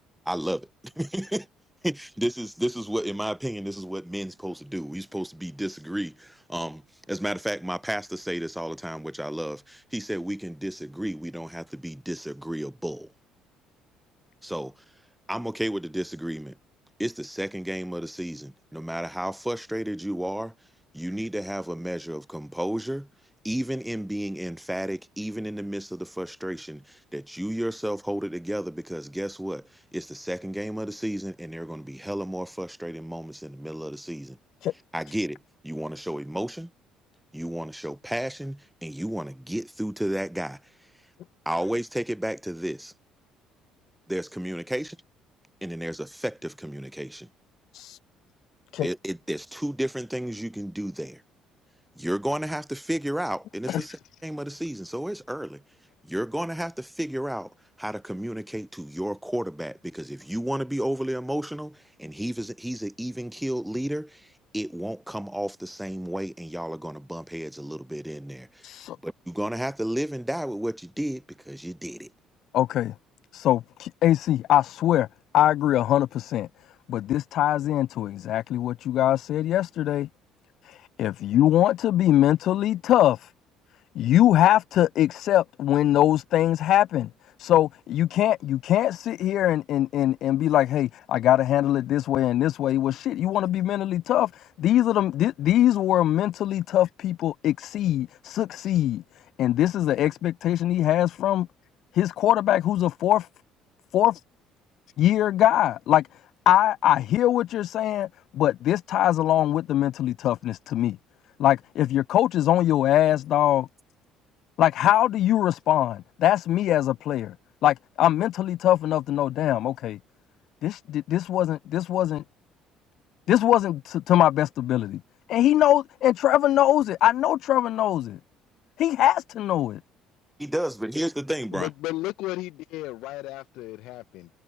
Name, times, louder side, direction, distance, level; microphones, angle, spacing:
voice 1, 0.3-1.5 1.8-6.8 7.1-13.1 14.4-14.7 15.3-16.6 17.0-20.5 20.9-23.1 23.4-34.4 34.9-35.4 35.6-36.7 37.3-40.7 41.5-42.9 44.1-45.0 45.6-47.3 48.8-51.2 52.0-55.6 56.0-72.1 130.4-131.7, right 1 dB, 5° right, 0.8 m, -32 dB
voice 2, 68.6-69.0 72.5-72.9 73.3-75.1 75.3-76.5 76.9-80.1 80.6-83.3 84.0-87.1 87.4-99.0 99.4-101.5 101.9-103.3 103.9-104.2 105.0-106.1 106.5-108.1 108.3-111.0 111.4-113.7 114.6-117.3 117.6-120.0 120.6-122.2 123.3-125.0 125.3-128.2 128.8-129.8, left 12 dB, 60° left, 0.4 m, -22 dB
voice 3, 131.5-134.3, left 18 dB, 80° left, 5.5 m, -34 dB
cardioid pair, 145°, 0 cm